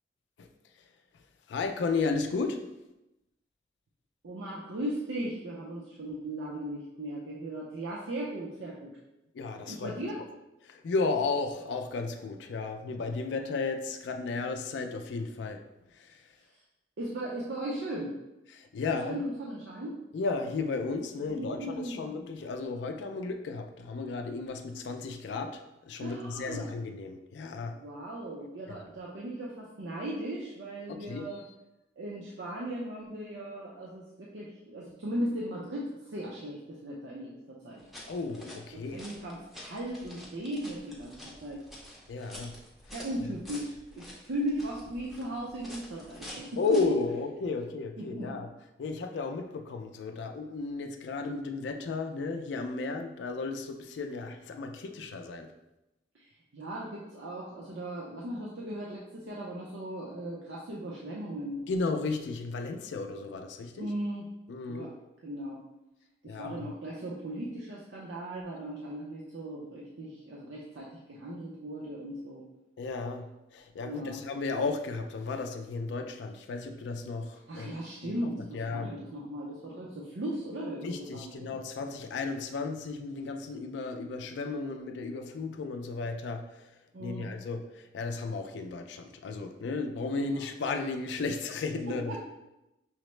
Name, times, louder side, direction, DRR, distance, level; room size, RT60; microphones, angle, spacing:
voice 1, 1.5-2.6 9.3-9.9 10.6-15.6 15.9-16.2 18.5-19.2 20.1-27.8 30.9-31.3 38.1-39.0 42.1-42.6 46.6-48.5 48.8-55.5 61.7-63.9 64.5-64.9 66.2-66.7 72.8-77.7 78.0-78.1 78.5-78.9 80.8-86.7 87.0-92.2, left 4 dB, 70° left, 6 dB, 0.3 m, -34 dB
voice 2, 4.2-8.9 9.6-10.2 17.0-18.1 19.0-20.0 21.2-22.2 26.0-26.7 27.7-31.4 32.0-37.8 38.7-41.6 42.9-47.0 48.0-48.3 56.1-61.7 63.8-64.2 64.7-64.9 65.2-65.6 66.2-72.4 73.8-74.2 77.5-81.5 86.9-87.3 90.3-90.5 91.9-92.2, right 1 dB, 75° right, -4 dB, 0.5 m, -37 dB
sound 1, 37.8-47.1, left 1 dB, ahead, 0.5 m, -49 dB
5.5 x 2.0 x 3.1 m, 0.94 s
head